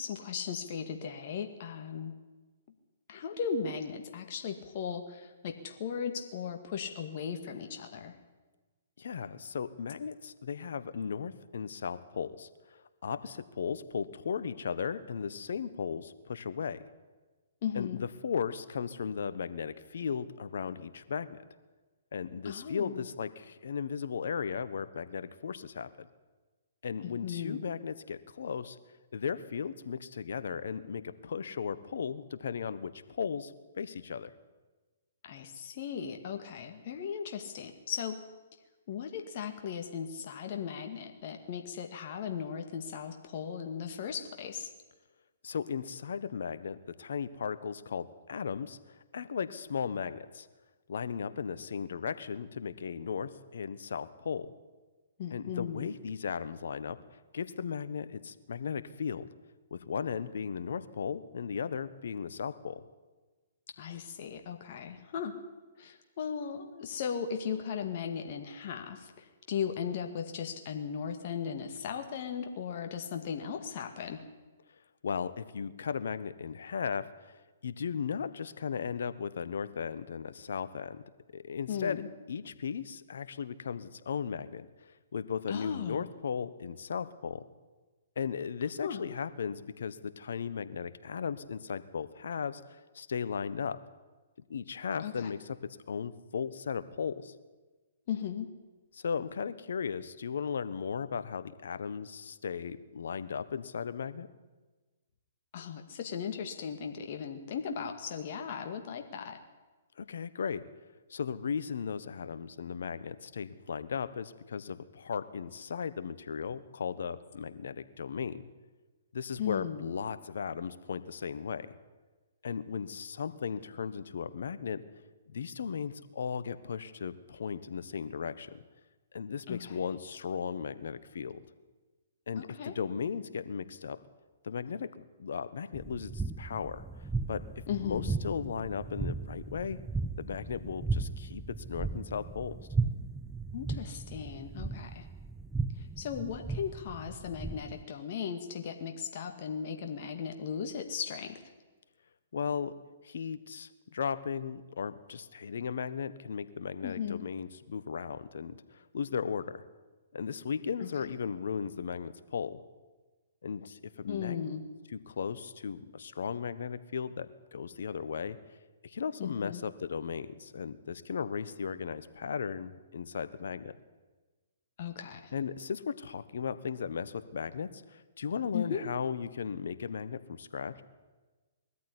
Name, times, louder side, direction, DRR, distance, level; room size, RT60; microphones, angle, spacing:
voice 1, 0.0-2.2 3.1-8.2 17.6-18.0 22.4-23.1 27.0-27.7 35.2-38.2 38.9-44.7 55.2-55.9 63.8-65.4 65.8-74.2 81.7-82.1 85.5-86.1 88.8-89.0 95.0-95.3 98.1-98.5 105.5-109.4 119.4-119.9 129.5-129.9 132.4-132.7 137.7-138.1 143.5-145.1 145.8-151.4 156.8-157.2 160.8-160.9 164.1-164.6 169.2-169.6 174.8-175.3 178.5-178.8, left 7 dB, 50° left, 5 dB, 2.0 m, -37 dB
voice 2, 9.0-16.8 17.7-21.4 22.1-26.1 26.8-28.8 29.1-34.3 45.4-50.5 50.9-54.5 55.3-57.0 57.3-59.3 59.7-62.8 75.0-77.3 77.6-81.0 81.3-82.0 82.3-87.4 88.2-93.8 94.5-97.3 98.9-104.3 110.0-110.6 111.1-118.4 119.1-121.7 122.4-124.8 125.3-128.6 129.1-131.4 132.3-134.0 134.4-136.8 137.3-137.4 137.8-139.8 140.2-141.4 141.7-142.6 152.3-152.7 153.0-159.6 160.1-162.6 163.4-164.4 164.9-168.4 168.8-173.8 175.3-180.8, left 6 dB, 70° left, 14 dB, 1.3 m, -36 dB
sound 1, 135.7-147.8, right 4 dB, 10° right, 0.7 m, -36 dB
21.0 x 14.0 x 9.9 m, 1.3 s
hypercardioid pair, 130°, 0 cm